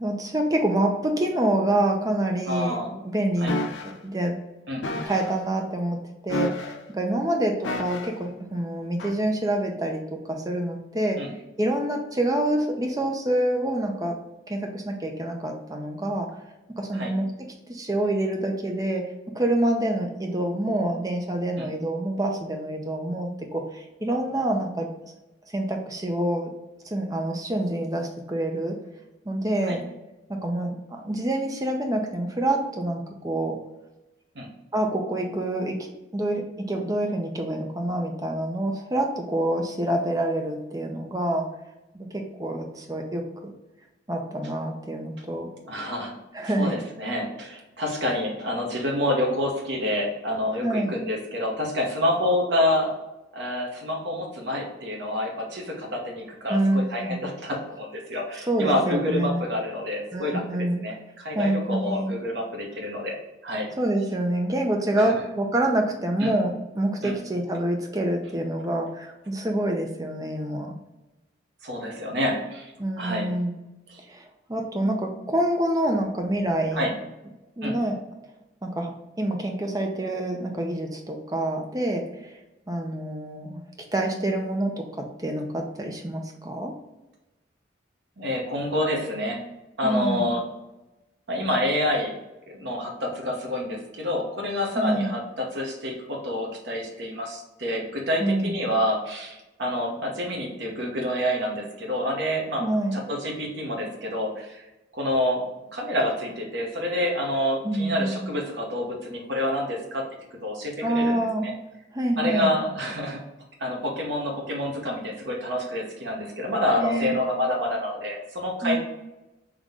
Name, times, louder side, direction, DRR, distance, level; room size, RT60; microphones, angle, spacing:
voice 1, 0.0-3.6 3.8-4.4 5.0-6.0 6.2-11.2 11.6-14.2 14.5-16.3 16.8-24.9 25.5-26.5 26.8-28.8 29.2-29.8 30.3-33.6 34.7-41.5 41.9-43.5 44.1-45.5 46.3-46.8 50.6-50.9 56.5-57.2 58.5-59.4 60.1-60.8 61.3-62.1 63.8-70.8 72.8-73.5 74.1-76.9 77.6-78.0 78.6-78.9 79.2-82.4 82.7-83.6 83.9-86.7 89.8-90.3 94.7-95.1 98.2-98.5 102.6-103.0 107.6-108.3 110.8-111.5 111.9-112.6 116.8-117.1 118.6-118.8, right 1 dB, 20° right, 2 dB, 0.6 m, -27 dB
voice 2, 2.5-2.9 3.4-3.5 4.7-4.9 11.2-11.3 16.9-17.1 21.6-21.7 29.6-29.8 34.3-34.5 45.6-46.1 46.4-52.9 53.3-63.2 63.4-63.7 65.0-65.1 66.2-66.3 67.0-67.2 71.6-72.7 73.0-73.3 73.9-74.0 76.7-76.9 77.6-77.8 88.2-89.4 89.8-90.5 91.3-92.1 92.5-104.7 104.9-105.4 105.7-110.0 110.3-111.5 112.2-113.2 113.6-118.8, left 1 dB, 65° right, 0 dB, 1.1 m, -28 dB
sound 1, 3.5-3.9 4.8-5.3 6.3-6.9 7.6-8.2 9.0-9.2, left 2 dB, 75° left, 0.5 m, -30 dB
3.7 x 3.0 x 3.7 m, 1.0 s
head